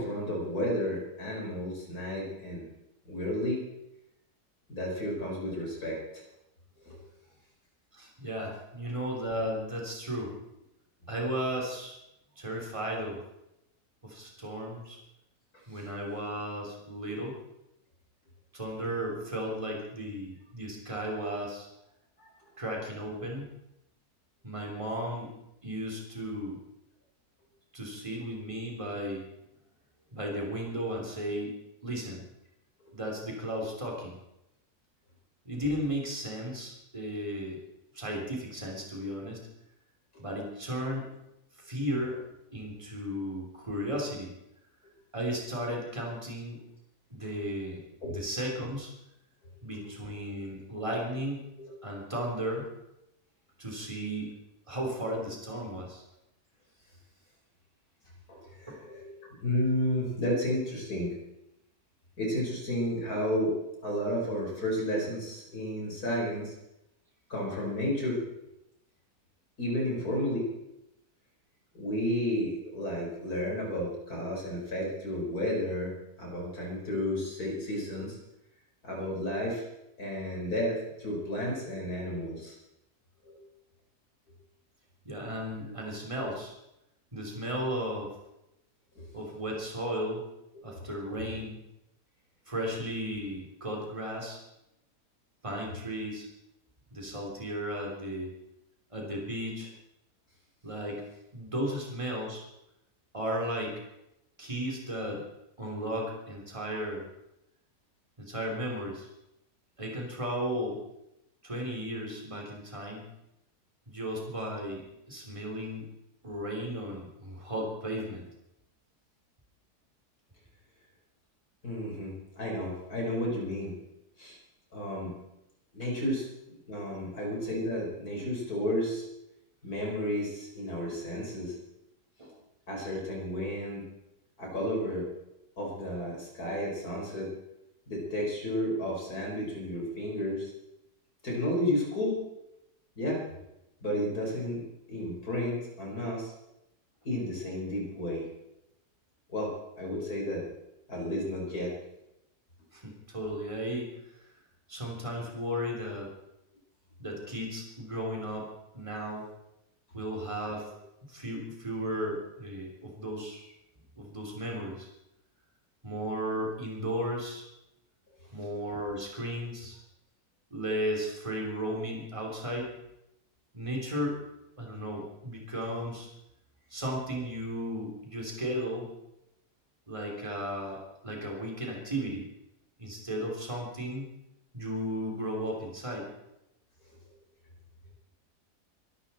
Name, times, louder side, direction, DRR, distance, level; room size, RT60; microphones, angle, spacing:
voice 1, 0.0-2.7 3.1-3.6 4.7-6.2 6.8-7.0 15.7-15.8 22.2-22.5 32.9-33.0 40.1-40.2 47.2-47.3 48.0-48.2 51.6-51.7 58.3-59.1 59.4-61.1 62.2-63.5 63.8-66.5 67.3-68.2 69.6-70.5 71.7-75.9 76.2-78.2 78.8-79.6 80.0-82.6 83.2-83.4 85.8-85.9 89.0-89.1 90.5-90.9 121.6-123.7 124.2-124.4 124.7-125.1 125.7-129.0 129.6-131.6 132.7-133.8 134.4-135.1 135.6-137.3 137.9-140.5 141.2-142.2 143.0-143.2 143.8-146.3 147.0-148.2 149.3-150.4 150.9-151.7, left 1 dB, 65° left, -2 dB, 5.6 m, -32 dB
voice 2, 7.9-10.3 11.1-12.0 12.4-13.2 14.0-15.0 15.7-17.4 18.5-21.7 22.6-23.5 24.4-25.3 25.6-26.6 27.7-29.3 30.1-32.2 32.9-34.2 35.5-37.6 37.9-39.4 40.2-41.1 41.6-42.2 42.5-44.3 45.1-46.6 47.1-47.8 48.1-48.9 49.6-51.5 51.8-52.7 53.6-54.4 54.7-56.0 58.7-58.8 85.1-86.5 87.1-88.1 89.1-90.2 90.6-91.6 92.5-94.4 95.4-96.3 96.9-98.3 98.9-99.7 100.6-101.0 101.3-102.4 103.1-103.8 104.4-105.2 105.6-107.1 108.2-109.1 109.8-110.8 111.4-113.0 113.9-115.9 116.2-118.3 126.9-127.0 132.2-132.3 152.7-153.9 154.7-156.1 157.0-158.5 158.7-159.2 159.9-160.7 161.1-163.5 164.0-164.9 165.8-167.4 168.3-169.8 170.5-172.7 173.5-174.2 174.6-176.1 176.7-178.9 179.9-182.3 182.8-184.1 184.5-186.1, equal, 20° right, -1 dB, 3.6 m, -35 dB
24.5 x 13.0 x 4.5 m, 0.87 s
omnidirectional pair, 1.7 m